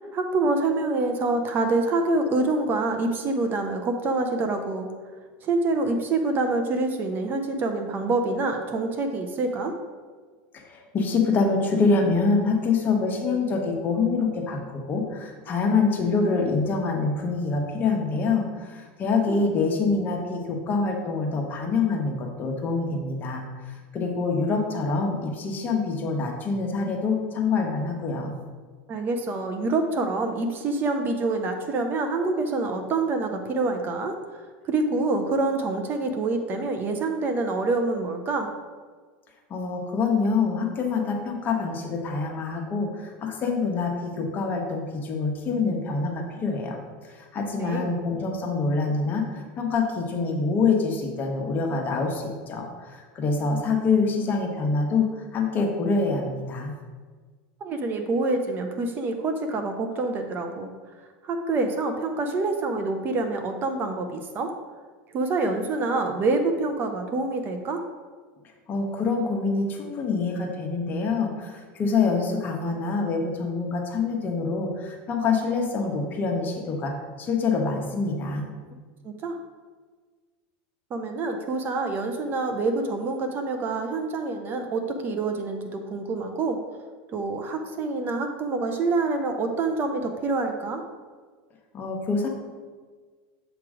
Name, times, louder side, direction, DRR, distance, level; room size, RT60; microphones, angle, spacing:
voice 1, 0.0-4.9 5.4-9.7 19.3-19.4 28.9-34.1 34.6-38.5 47.6-48.0 57.6-60.7 61.2-64.5 65.1-67.8 79.0-79.4 80.9-86.6 87.1-90.8, right 3 dB, 35° right, 6 dB, 0.6 m, -26 dB
voice 2, 10.5-23.4 23.9-28.3 39.5-56.7 68.7-78.4 91.7-92.3, left 4 dB, 35° left, 1 dB, 1.1 m, -26 dB
7.2 x 3.0 x 4.9 m, 1.5 s
supercardioid pair, 125°, 6 cm